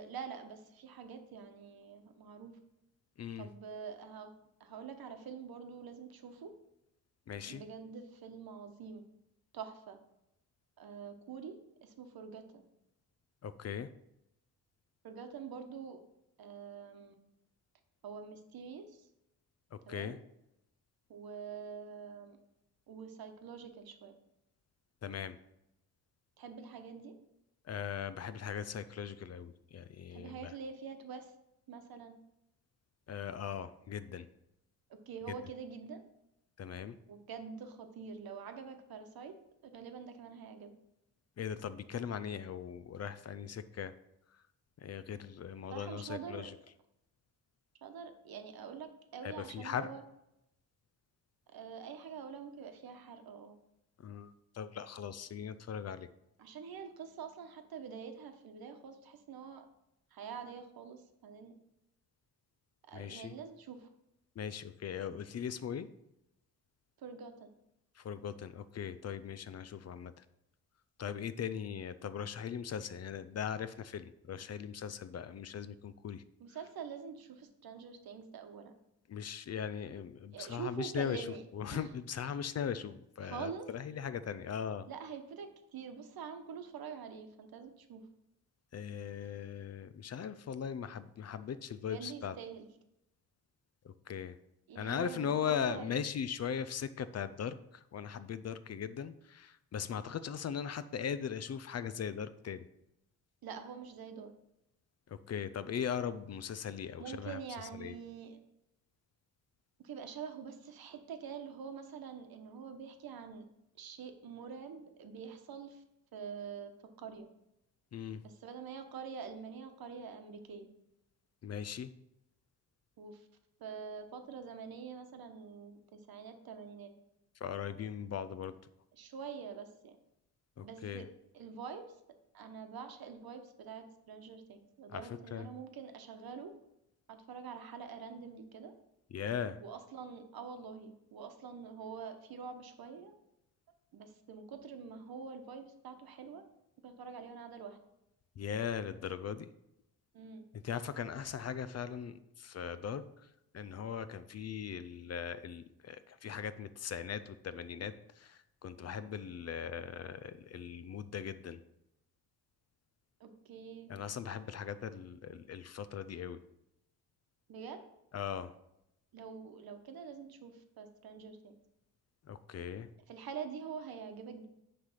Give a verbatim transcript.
لا لا، بس في حاجات يعني معروفة. امم. طب هقولك على فيلم برضو لازم تشوفه، ماشي. بجد فيلم عظيم، تحفة. آه كوري اسمه Forgotten. اوكي. Forgotten برضو. آم، هو mysterious. تمام. اوكي. و و psychological شوية. تمام. تحب الحاجات دي؟ أه بحب الحاجات سايكولوجيكال قوي تحب يعني الحاجات بح... اللي هي فيها تويست مثلا؟ اه آه، جدا. اوكي، هو جدا. كده جدا. تمام. وبجد خطير، لو عجبك باراسايت غالبا ده كمان هيعجبك. ايه ده؟ طب بيتكلم عن ايه او رايح في انهي سكة؟ إيه غير موضوع صراحة انه مش هقدر سايكولوجيكال؟ مش هقدر يعني اقولك قوي هيبقى في عشان هو. حرق؟ آه، اي حاجة اقولها ممكن يبقى فيها حرق، اه. آه. طب لا خلاص سيبيني اتفرج عليه. عشان هي القصة اصلا حتى بدايتها في البداية خالص بتحس ان هو حياة عادية خالص، بعدين آه، يعني ماشي. لازم تشوفه. ماشي اوكي، قلت لي اسمه ايه؟ Forgotten. Forgotten. اوكي طيب ماشي، انا هشوفه عامة. طيب ايه تاني؟ طب رشحي لي مسلسل، يعني ده عرفنا فيلم، رشحي لي مسلسل بقى، مش لازم يكون كوري. مسلسل لازم تشوف Stranger Things ده اولا. مش يعني يعني بصراحة شوفه مش ناوي اشوفه. وكلمني. بصراحة مش ناوي اشوفه، خالص. فاقترحي لي حاجة تانية اه. لا، هيفيدك كتير، بص العالم كله اتفرج عليه فانت لازم تشوفه. آه، مش عارف والله، ما حب... ما حبيتش بجد الفايبس بتاعته. يستاهل. اوكي. انا عارف ان يعني بجد هو هيعجبك. ماشي شوية في سكة بتاعت دارك، وانا حبيت دارك جدا، بس ما اعتقدش اصلا ان انا حتى قادر اشوف حاجة زي دارك تاني. لا، هو مش زي دول. اوكي. طب ايه اقرب مسلسل ليه او شبه ممكن مسلسل ايه؟ يعني ممكن يبقى شبهه بس في حتة كده، اللي هو مثلا ان هو بيحكي عن شيء مرعب بيحصل في في قرية. امم. بس بدل ما هي قرية ألمانية، قرية أمريكية. ماشي. وفي فترة زمنية مثلا تسعينات تمانينات. فقريبين من بعض برضو. شوية بس يعني. بس اوكي. الفايبس، انا بعشق الفايبس بتاعت Stranger Things على لدرجة ان انا فكرة. ممكن اشغله اتفرج على حلقة راندملي كده. ياه. واصلا اه والله، واصلا هو في رعب شوية، بس من كتر ما هو الفايبس بتاعته حلوة ممكن اتفرج عليه وانا قاعدة لوحدي. ياه للدرجة دي؟ امم. انت عارفة كان احسن حاجة فعلا في دارك ان هو كان في ال... ال... كان في حاجات من التسعينات والثمانينات، كنت بحب ال... ال- المود ده جدا. اوكي. انا اصلا بحب الحاجات ال- ال- الفترة دي قوي. بجد. اه. لو لو كده لازم تشوف Stranger Things. اوكي. في الحالة دي هو هيعجبك جدا.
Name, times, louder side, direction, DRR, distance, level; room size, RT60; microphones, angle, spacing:
voice 1, 0.0-2.5 3.4-4.3 4.6-6.5 7.4-9.0 9.5-10.0 10.8-12.6 15.0-16.0 16.4-17.2 18.0-19.1 19.9-20.2 21.1-22.4 22.9-24.1 26.4-27.1 30.1-31.3 31.7-32.2 34.9-36.0 37.1-39.3 39.6-40.7 45.7-46.5 47.8-50.0 51.5-53.6 56.4-59.7 60.1-61.6 62.9-63.9 67.0-67.5 76.4-78.7 80.3-81.4 81.7-81.9 83.2-83.7 84.9-88.0 91.9-92.7 94.7-95.9 103.4-104.3 107.0-108.4 109.8-113.5 113.8-115.8 116.1-116.7 117.0-117.3 118.2-120.7 123.0-123.3 123.6-126.9 129.0-130.0 130.6-131.1 131.3-132.0 132.3-136.5 137.1-138.7 139.6-143.1 143.9-146.4 146.8-147.8 150.1-150.5 163.2-163.9 167.5-167.8 169.1-171.5 173.1-174.5, right 6 dB, 70° right, 7 dB, 1.0 m, -46 dB
voice 2, 7.3-7.6 13.4-13.9 19.7-20.2 25.0-25.4 27.6-30.5 33.1-34.3 36.6-37.0 41.4-43.9 44.8-46.5 49.2-49.9 54.0-56.1 62.9-63.3 64.4-65.9 68.0-70.2 71.0-76.2 79.1-81.3 81.5-84.9 88.7-92.4 93.8-94.4 94.8-102.7 105.1-107.4 107.7-107.9 117.9-118.2 121.4-121.9 127.4-128.5 130.6-131.1 134.9-135.5 139.1-139.6 148.4-149.5 150.5-153.3 153.5-161.6 163.9-166.4 168.1-168.5 172.2-172.9, left 8 dB, 45° left, 14 dB, 0.4 m, -39 dB
9.6 x 3.4 x 5.7 m, 0.84 s
cardioid pair, 115°, 37 cm